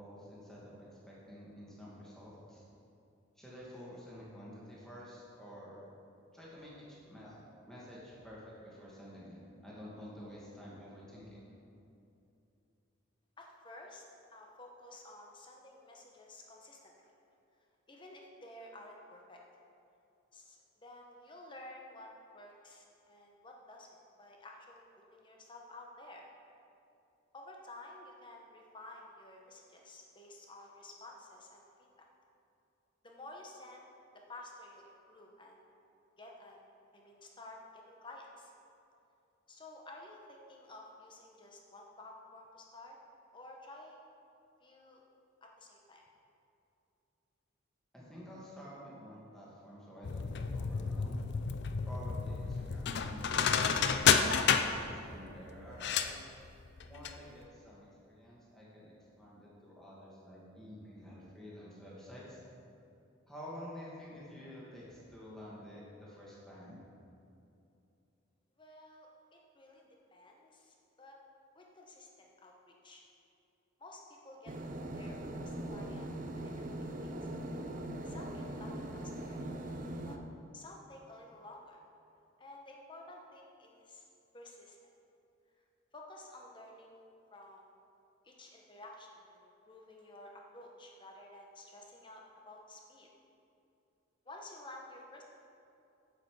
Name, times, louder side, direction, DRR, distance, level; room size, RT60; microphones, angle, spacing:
voice 1, 0.0-2.6 3.4-5.8 6.3-7.3 7.7-11.5 47.9-51.2 51.9-56.3 56.9-62.4 63.3-66.8, equal, ahead, -7 dB, 2.0 m, -50 dB
voice 2, 13.4-14.0 14.3-17.1 17.9-19.4 20.3-23.9 24.2-26.2 27.3-32.1 33.0-33.9 34.3-35.6 36.2-36.6 36.9-38.5 39.5-43.0 43.3-44.0 44.6-45.0 45.4-46.0 68.6-71.2 71.5-73.0 73.8-74.5 74.9-77.3 78.0-79.4 80.1-80.2 80.5-81.8 82.4-84.0 84.3-84.8 85.9-87.0 87.3-87.7 88.2-93.1 94.2-95.2, left 2 dB, 25° left, 0 dB, 1.0 m, -52 dB
sound 1, 50.0-57.2 57.4-57.5, left 6 dB, 55° left, 0.4 m, -31 dB
sound 2, 74.5-80.2, right 1 dB, 40° right, 0.5 m, -41 dB
8.3 x 7.7 x 4.8 m, 2.7 s
head